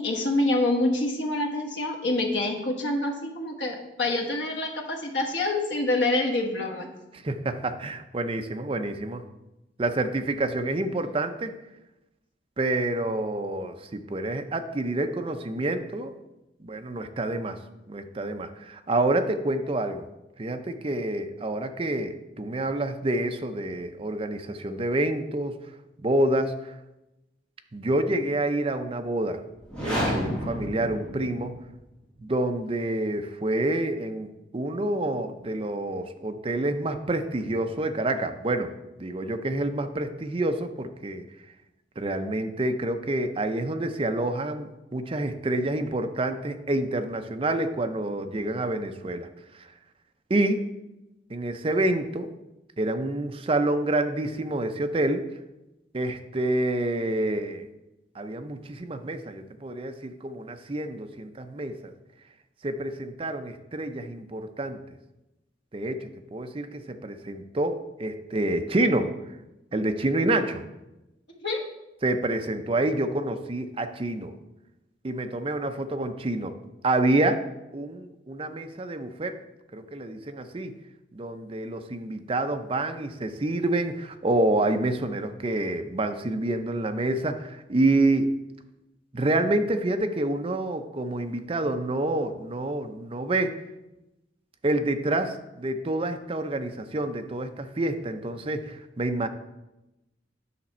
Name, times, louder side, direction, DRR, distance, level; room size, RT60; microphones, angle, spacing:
voice 1, 0.0-6.9 71.4-71.6, left 2 dB, 65° left, 1 dB, 1.3 m, -26 dB
voice 2, 7.1-9.2 9.8-11.5 12.6-16.1 16.6-17.6 17.9-20.1 20.4-25.6 26.0-26.8 27.7-29.4 29.8-31.5 32.2-38.7 39.0-41.2 42.0-49.7 50.3-50.6 51.3-52.3 52.8-55.3 55.9-57.7 58.1-61.9 62.6-64.8 65.7-69.1 69.7-70.6 72.0-74.3 75.0-76.5 76.8-77.4 77.7-79.4 79.7-80.7 81.1-88.4 89.1-93.5 94.6-99.3, right 2 dB, 30° right, 7 dB, 0.5 m, -28 dB
sound 1, 29.6-31.7, equal, 5° left, 2.6 m, -31 dB
8.5 x 5.8 x 4.3 m, 0.98 s
head